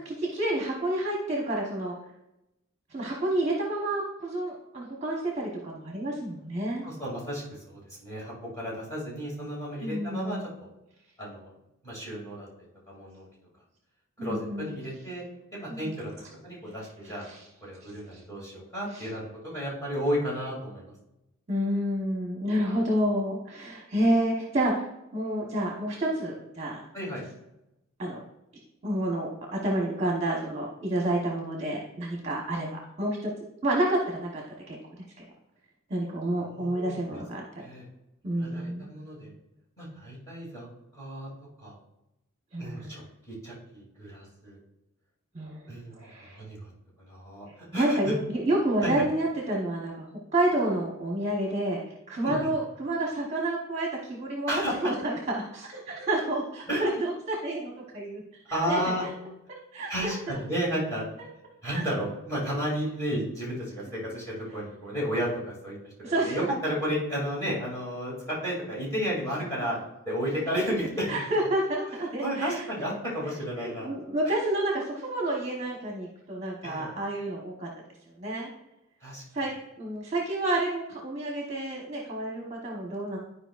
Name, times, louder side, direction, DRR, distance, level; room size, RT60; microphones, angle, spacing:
voice 1, 0.0-2.0 2.9-6.8 9.8-10.5 14.2-14.8 15.7-15.9 17.1-17.5 17.8-18.2 18.9-19.1 21.5-24.9 25.1-26.8 28.0-28.2 28.8-33.3 33.6-34.4 34.7-35.0 35.9-37.4 38.2-38.9 42.5-43.0 45.3-45.7 46.0-46.4 47.7-49.9 50.3-51.8 52.1-58.2 58.5-59.1 59.5-60.4 61.6-61.8 66.0-66.4 70.6-70.7 71.1-72.6 73.6-77.7 78.2-78.5 79.3-83.2, right 1 dB, 30° right, -2 dB, 1.1 m, -29 dB
voice 2, 6.8-7.4 7.7-10.7 11.2-11.5 11.8-12.5 12.9-13.2 14.2-15.2 15.5-16.1 16.4-17.3 17.6-19.2 19.5-20.9 26.9-27.2 36.5-37.0 37.6-37.8 38.4-39.3 39.8-40.7 40.9-41.3 41.6-41.8 42.6-44.6 45.7-46.7 47.0-47.5 47.7-48.1 48.8-49.1 52.2-52.4 54.5-54.9 56.7-56.8 58.5-59.0 59.9-61.0 61.6-65.8 66.0-69.8 70.1-71.5 72.2-73.9 76.6-76.9 79.0-79.2, equal, 15° left, -6 dB, 2.4 m, -32 dB
12.0 x 4.9 x 2.4 m, 0.90 s
head